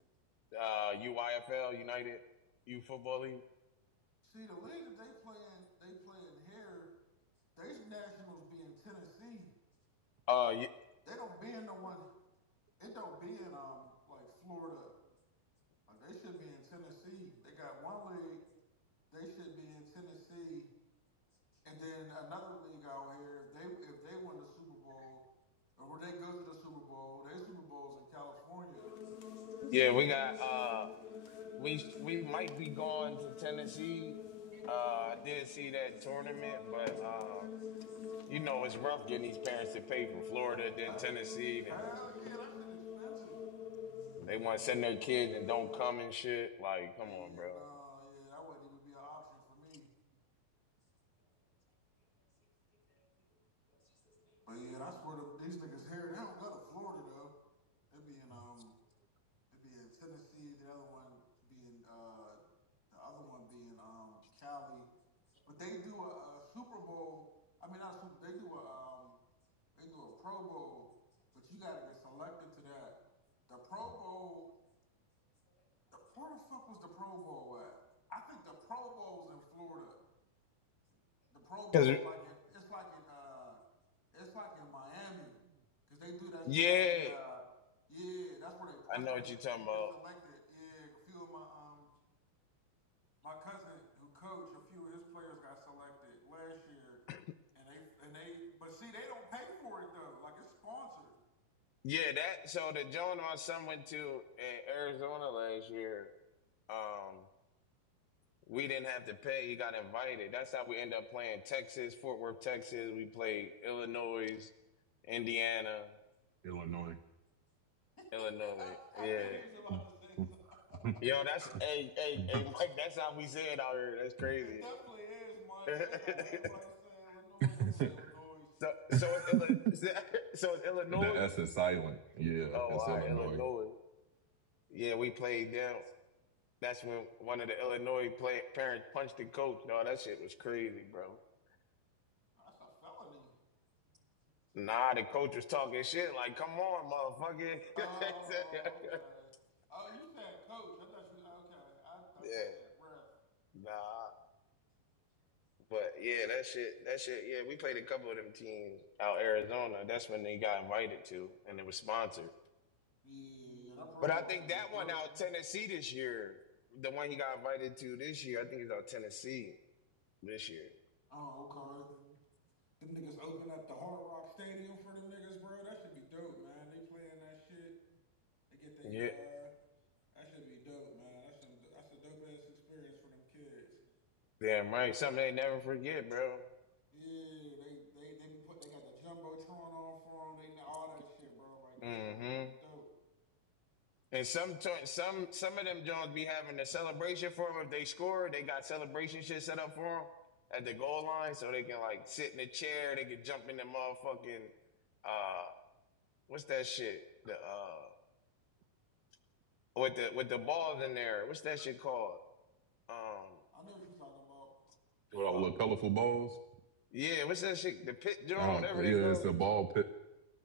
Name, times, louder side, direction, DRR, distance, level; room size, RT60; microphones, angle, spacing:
voice 1, 0.5-2.2 2.7-3.4 10.3-10.7 29.6-30.9 31.6-34.1 34.7-37.5 38.3-41.7 44.2-47.7 81.7-82.0 86.5-87.2 88.9-89.9 97.1-97.3 101.8-106.1 106.7-107.2 108.5-114.5 115.1-115.9 118.1-119.4 121.0-124.6 125.7-126.4 128.6-129.5 129.8-131.3 132.5-133.7 134.7-135.8 136.6-141.2 144.6-149.0 152.2-152.6 153.5-154.2 155.7-162.3 164.0-166.4 166.7-169.5 170.2-170.8 178.8-179.1 184.4-186.4 191.8-192.5 194.1-200.1 200.5-204.5 205.0-205.5 206.3-207.9 209.8-212.2 212.9-213.4 215.3-215.5 216.9-219.3, left 9 dB, 75° left, 11 dB, 2.8 m, -38 dB
voice 2, 4.2-6.9 7.6-9.5 11.1-12.1 12.8-14.9 15.9-18.4 19.1-20.7 21.6-25.2 25.8-28.9 33.4-33.5 34.1-34.2 35.2-35.6 37.3-38.7 39.4-39.5 40.9-41.3 41.7-43.4 47.0-49.9 52.9-53.0 53.7-57.3 57.9-58.8 59.5-62.4 62.9-64.9 65.5-67.2 67.6-69.2 69.8-70.9 71.3-73.0 73.5-74.5 75.6-75.7 75.9-77.8 78.1-80.0 81.3-83.6 84.1-85.4 85.9-87.4 87.9-91.9 93.2-97.0 97.5-101.1 116.8-116.9 118.0-120.2 120.7-120.8 124.4-128.5 142.4-143.3 147.8-149.3 149.7-153.1 163.0-165.0 171.1-171.9 172.8-177.7 178.5-179.5 180.1-183.7 186.9-192.9 213.5-214.5, left 1 dB, 20° left, 3 dB, 7.3 m, -51 dB
sound 1, 28.8-45.9, left 8 dB, 55° left, 2.6 m, -47 dB
voice 3, 116.4-117.0 119.7-119.8 120.2-120.3 120.8-120.9 121.4-121.5 122.1-122.4 124.2-124.3 127.4-128.1 128.9-129.6 130.9-133.4 215.1-216.4 218.4-219.8, right 8 dB, 65° right, 10 dB, 1.7 m, -34 dB
29.5 x 23.0 x 6.9 m, 0.98 s
omnidirectional pair, 4.3 m